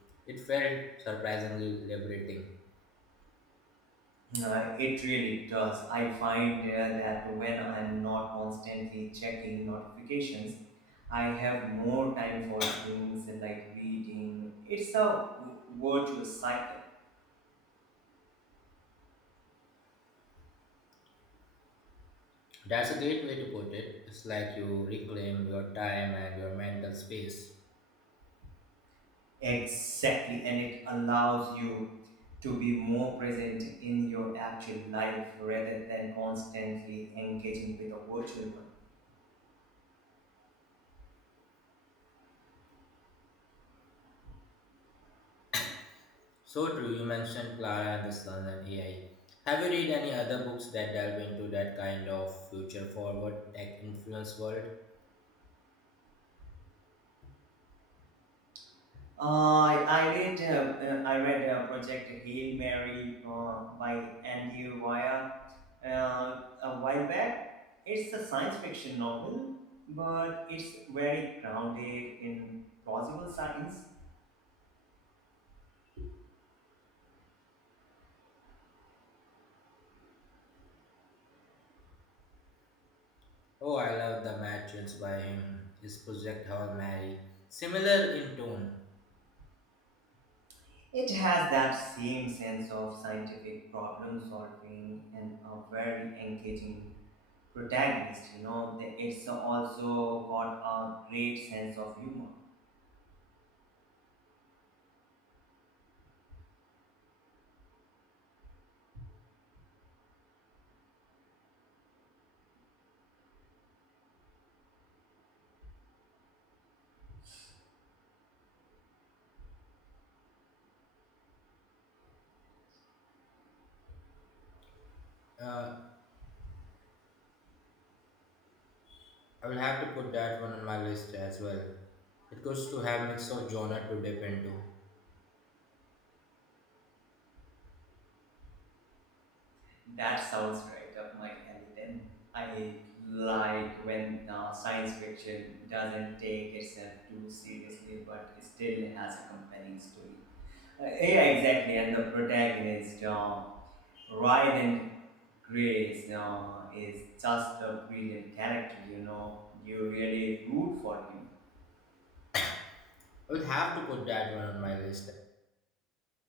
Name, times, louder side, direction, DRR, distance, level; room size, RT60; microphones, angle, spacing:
voice 1, 0.3-2.5 12.6-12.8 22.6-27.5 38.2-38.3 45.5-45.8 46.5-49.1 49.4-54.7 83.6-87.2 87.5-88.7 125.4-125.8 128.9-129.1 129.4-131.7 132.2-134.7 153.9-154.1 162.3-162.6 163.3-165.1, left 3 dB, 55° left, 2 dB, 1.0 m, -35 dB
voice 2, 4.3-9.8 10.1-10.5 11.1-16.8 29.4-31.8 32.4-38.6 59.2-65.2 65.8-67.3 67.9-69.5 69.9-72.5 72.9-73.7 90.9-96.8 97.5-102.3 117.3-117.5 140.0-142.0 142.3-148.2 148.6-150.2 150.8-153.4 154.1-154.8 155.4-156.9 157.2-161.2, right 2 dB, 90° right, 0 dB, 0.9 m, -33 dB
4.1 x 2.4 x 4.4 m, 0.98 s
hypercardioid pair, 80°, 0 cm